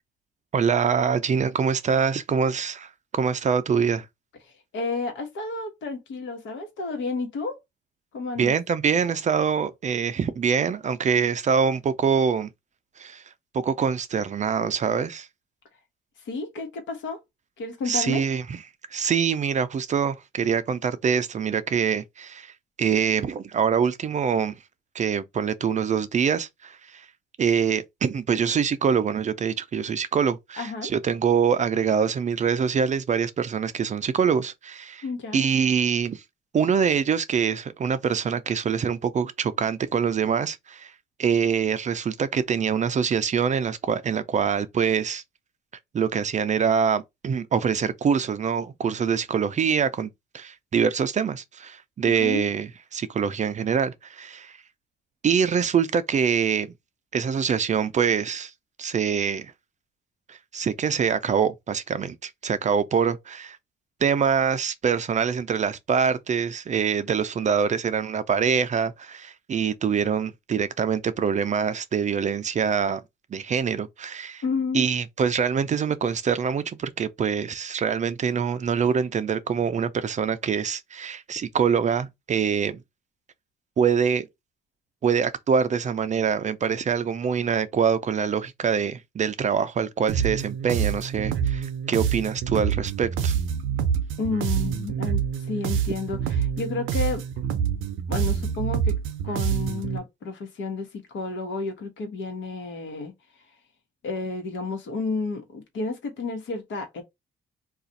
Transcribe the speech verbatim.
Hola Gina, ¿cómo estás? ¿Cómo has, cómo ha estado tu vida? Eh, ha estado tranquilo, ¿sabes? ¿Todo bien? ¿Y tú? ¿Cómo Bien, andas? también he estado eh, bien, aunque he estado un poco, poco consternado, ¿sabes? ¿Sí? ¿Qué, qué pasó? ¿Quieres contarme? Sí, sí, mira, justo quería contarte esto. Mira que eh, ahora último, que ponle tú unos dos días, eh, pues yo soy psicólogo, ¿no? Yo te he dicho que yo soy psicólogo. Ajá, Yo tengo agregados en mis redes sociales varias personas que son psicólogos. ya. Y uno de ellos, que es una persona que suele ser un poco chocante con los demás, eh, resulta que tenía una asociación en las cua- en la cual, pues, lo que hacían era ofrecer cursos, ¿no? Cursos de psicología con diversos temas Ok, de psicología en general. Y resulta que esa asociación, pues, se, sé que se acabó, básicamente. Se acabó por temas personales entre las partes, eh, de los fundadores eran una pareja y tuvieron directamente problemas de violencia de género. mm, Y pues realmente eso me consterna mucho porque pues realmente no, no logro entender cómo una persona que es psicóloga eh, puede, puede actuar de esa manera. Me parece algo muy inadecuado con la lógica de, del trabajo al cual se desempeña. No sé qué opinas tú al respecto. mm, en- sí, entiendo. Yo creo que, bueno, supongo que con la profesión de psicólogo, yo creo que viene, eh, digamos, un, tienes que tener cierta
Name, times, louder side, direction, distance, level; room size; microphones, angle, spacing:
voice 1, 0.5-4.1 8.4-12.5 13.0-13.2 13.5-15.3 17.9-18.4 18.9-22.5 22.8-24.6 24.9-27.1 27.4-35.0 35.3-36.2 36.5-40.9 41.2-45.2 45.9-50.1 50.3-54.6 55.2-56.7 57.1-58.5 58.8-59.5 60.3-63.6 64.0-73.0 73.3-74.4 74.7-82.8 83.8-84.3 85.0-93.3, right 7 dB, 35° right, 0.4 m, -24 dB
voice 2, 4.4-7.6 8.1-8.5 16.2-17.2 17.6-18.2 30.6-30.9 35.0-35.4 52.2-52.4 74.4-74.8 94.2-97.2 98.1-98.9 99.2-103.1 104.0-107.0, left 4 dB, 70° left, 1.2 m, -31 dB
sound 1, 90.1-100.0, right 8 dB, 90° right, 0.6 m, -26 dB
2.5 x 2.4 x 3.9 m
cardioid pair, 90°, 20 cm